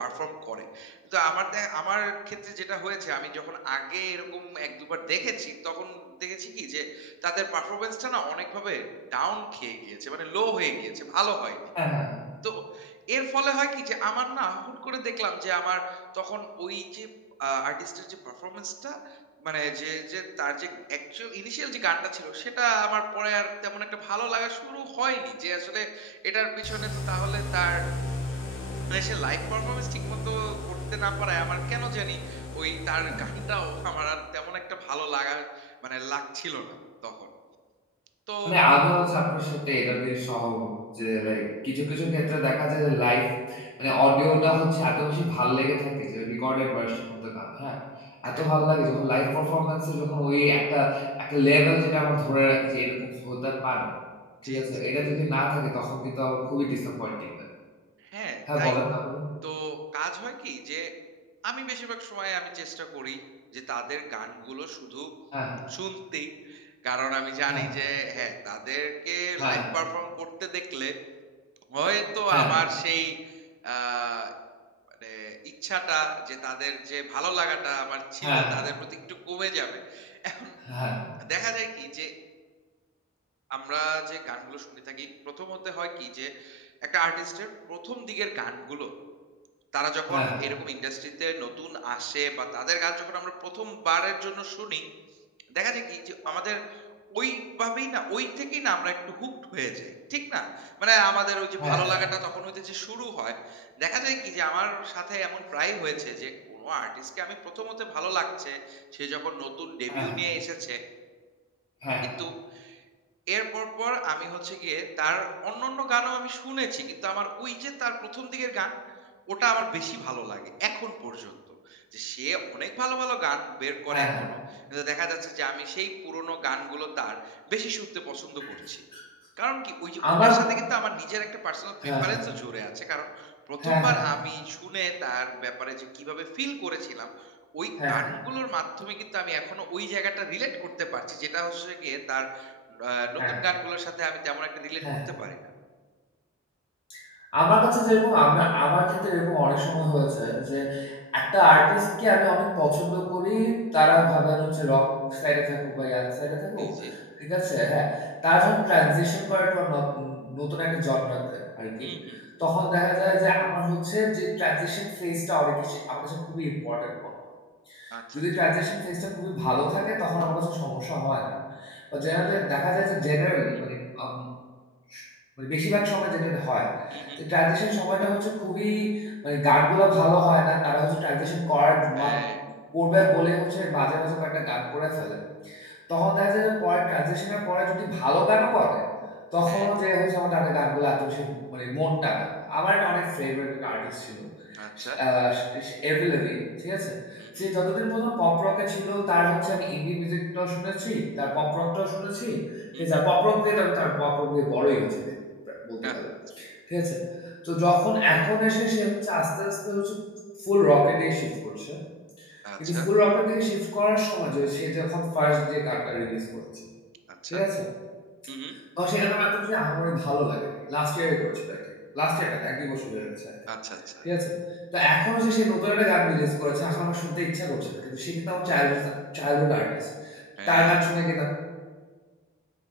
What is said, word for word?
Perform করে। তো আমার দে আমার ক্ষেত্রে যেটা হয়েছে আমি যখন আগে এরকম এক দুই বার দেখেছি, তখন দেখেছি কি যে তাদের পারফরম্যান্সটা না অনেকভাবে ডাউন খেয়ে গিয়েছে। মানে লো হয়ে গিয়েছে। ভালো হয়নি। হ্যাঁ, হ্যাঁ। তো এর ফলে হয় কি যে আমার না হুট করে দেখলাম যে আমার তখন ওই যে আ আর্টিস্টের যে পারফরম্যান্সটা মানে যে, যে তার যে অ্যাকচুয়াল ইনিশিয়াল যে গানটা ছিল সেটা আমার পরে আর তেমন একটা ভালো লাগা শুরু হয়নি। যে আসলে এটার পিছনে তো তাহলে তার মানে সে লাইভ পারফরম্যান্স ঠিকমতো করতে না পারায় আমার কেন জানি ওই তার গানটাও আমার আর তেমন একটা ভালো লাগা মানে লাগছিল না তখন। তো মানে আমিও হচ্ছে আপনার সাথে এটা দিয়ে সহমত। যে লাইক কিছু, কিছু ক্ষেত্রে দেখা যায় যে লাইভ মানে অডিওটা হচ্ছে এত বেশি ভাল লেগে থাকে যে রেকর্ডেড ভার্শন অফ দ্যা গান, হ্যাঁ? এত হ্যাঁ, ভালো লাগে যখন লাইভ পারফরম্যান্স এ যখন ওই একটা, একটা লেভেল যেটা আমরা ধরে রাখি যে এরকম হতে পারে। ঠিক জি, আছে? জি। এটা যদি না থাকে তখন কিন্তু আবার খুবই ডিসঅ্যাপয়েন্টিং লাগে। হ্যাঁ, হ্যাঁ, তাই। বলেন তারপরে? তো কাজ হয় কি যে আমি বেশিরভাগ সময় আমি চেষ্টা করি যে তাদের গানগুলো শুধু হ্যাঁ, শুনতেই। কারণ আমি জানি হ্যাঁ, যে হ্যাঁ, তাদেরকে হ্যাঁ, লাইভ পারফর্ম করতে দেখলে হয়তো হ্যাঁ, আমার সেই আ মানে ইচ্ছাটা যে তাদের যে ভালো লাগাটা আমার ছিল হ্যাঁ, তাদের প্রতি একটু কমে যাবে। এখন হ্যাঁ, দেখা যায় কি যে আমরা যে গানগুলো শুনে থাকি, প্রথমত হয় কি যে একটা আর্টিস্টের প্রথম দিকের গানগুলো তারা যখন হ্যাঁ, এরকম ইন্ডাস্ট্রিতে নতুন আসে বা তাদের গান যখন আমরা প্রথম বারের জন্য শুনি, দেখা যায় কি যে আমাদের ওইভাবেই না ওই থেকেই না আমরা একটু হুকড হয়ে যাই। ঠিক না? মানে আমাদের ওই যে হ্যাঁ, ভালো হ্যাঁ, লাগাটা তখন হইতে যে শুরু হয়, দেখা যায় কি যে আমার সাথে এমন প্রায়ই হয়েছে যে কোন আর্টিস্টকে আমি প্রথমত ভালো লাগছে, সে যখন নতুন ডেবিউ হ্যাঁ, নিয়ে এসেছে, হ্যাঁ, কিন্তু এর পরপর আমি হচ্ছে গিয়ে তার অন্যান্য গানও আমি শুনেছি। কিন্তু আমার ওই যে তার প্রথম দিকের গান, ওটা আমার বেশি ভালো লাগে এখন পর্যন্ত। যে সে অনেক ভালো, ভালো গান বের করে হ্যাঁ, হ্যাঁ। এখনো। কিন্তু দেখা যাচ্ছে যে আমি সেই পুরোনো গানগুলো তার বেশি শুনতে পছন্দ করছি। কারণ কি ওই যে আমার ওটার সাথে কিন্তু আমার নিজের একটা পার্সোনাল হ্যাঁ, প্রেফারেন্স ও জুড়ে আছে। কারণ প্রথম হ্যাঁ, বার হ্যাঁ, আমি শুনে তার ব্যাপারে যে কিভাবে ফিল করেছিলাম, ওই হ্যাঁ, গানগুলোর মাধ্যমে কিন্তু আমি এখনো ওই জায়গাটা রিলেট করতে পারছি। যেটা হচ্ছে গিয়ে তার আ নতুন হ্যাঁ, গানগুলোর সাথে আমি তেমন একটা রিলেট হ্যাঁ। করতে পারি না। আমার কাছে যেরকম আমরা আমার ক্ষেত্রে এরকম অনেক সময় হয়েছে যে একটা আর্টিস্টকে আমি অনেক পছন্দ করি। তারা ভাবেন হচ্ছে রক সাইডে থাকুক বা ইয়াং সাইডে জি, থাকুক। জি। ঠিক আছে? হ্যাঁ। তারা যখন ট্রান্সিশন করে একটা ন নতুন একটা জনরাতে আরকি। হুম, হুম। তখন দেখা যায় যে আমার হচ্ছে যে ট্রান্সিশন ফেজ টা অনেক বেশি আমার কাছে খুবই ইম্পোর্টেন্ট মনে হয়। আচ্ছা, যদি আচ্ছা। ট্রানজিশন ফেজ টা খুবই ভালো থাকে তখন আমার কাছে সমস্যা হয় না। বা জেনারেলি দেখা যায় যে জেনারেলি মানে আম মানে বেশিরভাগ সময় যেটা হয় হুম, হুম। যে ট্রানজিশন সময়টা হচ্ছে খুবই মানে গানগুলো ভালো হয় না। তারা হচ্ছে ট্রানজিশন করার মা হ্যাঁ। করবে বলে হচ্ছে মাঝে, মাঝে কয়েকটা গান করে ফেলে। তখন দেখা যায় যে পরে ট্রানজিশন এর পরে যদি ভালো গানও করে, হ্যাঁ, তখনও যে হচ্ছে আমার তাদের গানগুলো এত বেশি মানে মন টানে না। আমার একটা অনেক ফেভারিট একটা আর্টিস্ট ছিল। আচ্ছা। আ এভরি লেভিন, ঠিক আছে? হুম, সে হুম। যতদিন পর্যন্ত পপ রক এ ছিল তার হচ্ছে আমি ইন্ডি মিউজিকটাও শুনেছি, তার পপ রকটাও শুনেছি। ঠিক হুম, আছে? হুম। আর পপ রক দিয়ে তো আমি তার পপ রক দিয়ে বড়ই হয়েছি বলতে গেলে। আচ্ছা। ঠিক আছে? তো যখন এখন এসে সে হচ্ছে আস্তে, আস্তে হচ্ছে ফুল রক এর দিকে শিফট করছে। কিন্তু আচ্ছা, ফুল রক এর দিকে শিফট করার সময় যে সে যখন ফার্স্ট যে গানটা রিলিজ করেছে, আচ্ছা। ঠিক আছে? হুম, হুম। তো সেটা আমার এত বেশি আহামরি ভালো লাগেনি। লাস্ট ইয়ার এ করেছিল আই থিংক। লাস্ট ইয়ার না এক দুই বছর হয়ে গেছে আই থিংক। আচ্ছা, আচ্ছা। ঠিক আছে? তো এখন হচ্ছে সে নতুন একটা গান রিলিজ করেছে। এখন আমার শুনতে ইচ্ছা করছে না। কিন্তু সে কিন্তু আমার চাইল্ডহুড চাইল্ডহুড আর্টিস্ট। তার হ্যাঁ। গান শুনে কিন্তু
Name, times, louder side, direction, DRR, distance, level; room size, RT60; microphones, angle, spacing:
voice 1, 0.0-8.9 9.1-11.6 12.4-17.1 17.4-27.8 28.9-36.8 37.0-37.3 38.3-38.6 48.2-48.5 54.4-54.7 58.1-58.8 59.4-60.9 61.4-63.2 63.5-65.1 65.7-71.0 71.7-73.3 73.6-74.3 75.0-75.4 75.6-78.7 79.3-80.5 81.3-82.1 83.5-88.9 89.7-94.8 95.5-96.8 97.1-110.8 112.2-112.8 113.3-118.8 119.3-121.3 121.7-128.8 129.4-130.4 130.7-137.1 137.5-144.8 145.1-145.4 156.6-156.9 161.8-162.2 167.9-168.0 176.9-177.2 182.0-182.4 189.5-189.7 194.5-195.0 197.2-197.5 202.7-203.0 205.8-205.9 212.4-212.9 217.2-217.4 218.3-218.6 223.5-224.1 230.4-230.9, right 6 dB, 60° right, 9 dB, 0.3 m, -31 dB
voice 2, 11.8-12.2 33.1-33.2 38.5-40.7 40.9-53.9 54.5-57.3 58.5-59.3 65.3-65.6 67.5-67.6 69.4-69.7 72.3-72.5 78.2-78.6 80.7-81.1 90.1-90.3 101.6-102.0 109.9-110.1 111.8-112.1 123.9-124.2 128.9-129.0 130.0-130.4 131.8-132.2 133.6-134.0 137.8-138.1 143.2-143.3 144.8-145.1 146.9-167.1 167.7-174.3 174.9-175.0 175.4-182.2 182.7-188.8 189.3-205.1 205.6-206.1 206.4-210.0 210.4-211.8 212.3-216.4 217.3-217.7 218.5-220.4 220.7-221.6 221.9-223.4 224.0-231.2, left 1 dB, 25° left, -5 dB, 0.4 m, -25 dB
sound 1, 26.6-34.3, left 1 dB, 70° left, 0.6 m, -34 dB
4.4 x 2.5 x 3.3 m, 1.4 s
head